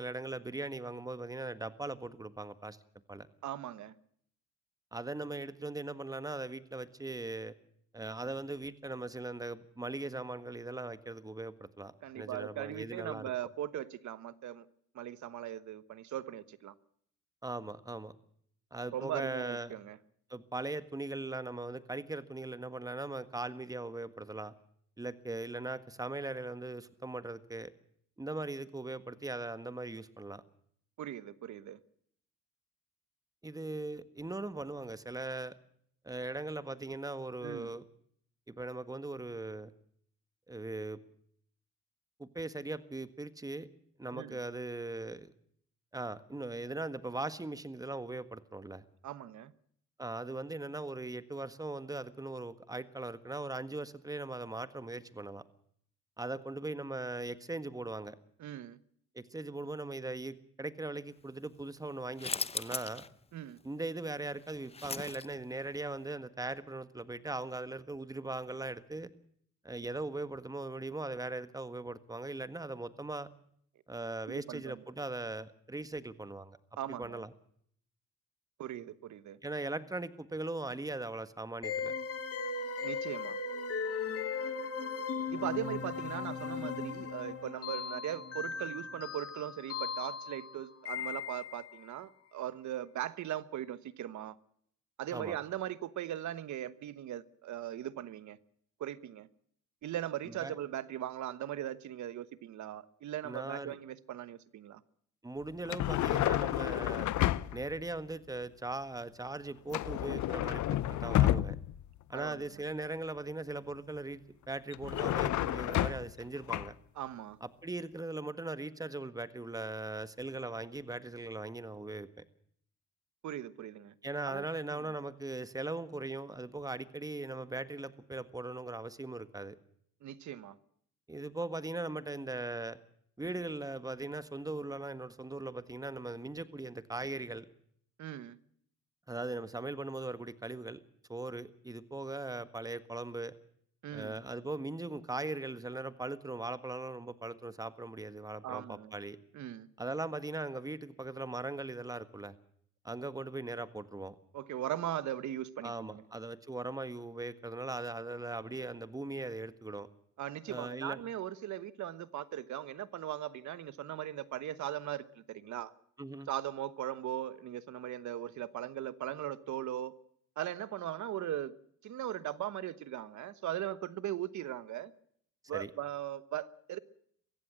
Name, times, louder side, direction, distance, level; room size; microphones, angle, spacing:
voice 1, 0.0-2.8 3.1-3.3 4.9-7.5 7.9-13.3 17.4-18.1 18.7-19.7 20.3-24.5 25.0-27.7 28.2-30.4 33.4-35.5 36.0-37.8 38.5-39.7 40.5-41.0 42.2-43.7 44.0-45.3 45.9-48.8 50.0-55.4 56.2-58.2 59.1-63.0 63.6-69.1 69.6-73.3 73.9-76.6 77.0-77.3 79.4-81.9 95.1-95.4 100.3-100.5 103.2-103.8 105.2-107.1 107.5-111.6 112.1-114.2 114.5-116.7 117.4-122.2 124.0-129.6 131.1-132.8 133.2-137.5 139.1-140.8 141.1-143.3 143.9-149.2 149.8-152.3 152.8-154.1 155.6-159.9 160.5-161.0 166.0-166.3 175.5-175.7, right 2 dB, 10° right, 1.6 m, -40 dB
voice 2, 3.4-3.9 12.0-14.6 14.9-16.7 18.9-20.0 31.0-31.8 37.4-37.7 44.1-44.4 49.0-49.5 58.4-58.8 63.3-63.6 74.3-74.8 76.8-77.2 78.6-79.4 82.8-83.4 85.3-94.4 95.0-98.4 98.8-99.3 99.8-104.8 112.1-112.4 117.0-117.4 123.2-123.9 124.3-124.4 124.7-124.9 130.0-130.6 138.0-138.4 143.8-144.2 148.4-148.9 149.3-149.7 154.3-156.0 160.2-165.7 166.3-169.9 170.4-171.5 171.8-174.9 175.5-176.8, right 12 dB, 70° right, 1.1 m, -39 dB
sound 1, 62.2-63.1 63.5-63.6 64.3-65.6, left 4 dB, 20° left, 0.8 m, -38 dB
sound 2, 81.6-91.8, left 5 dB, 50° left, 3.1 m, -38 dB
sound 3, 105.7-107.7 109.7-111.8 114.7-116.2 116.5-116.7, left 13 dB, 70° left, 0.8 m, -30 dB
23.0 x 15.5 x 7.5 m
cardioid pair, 90°, 30 cm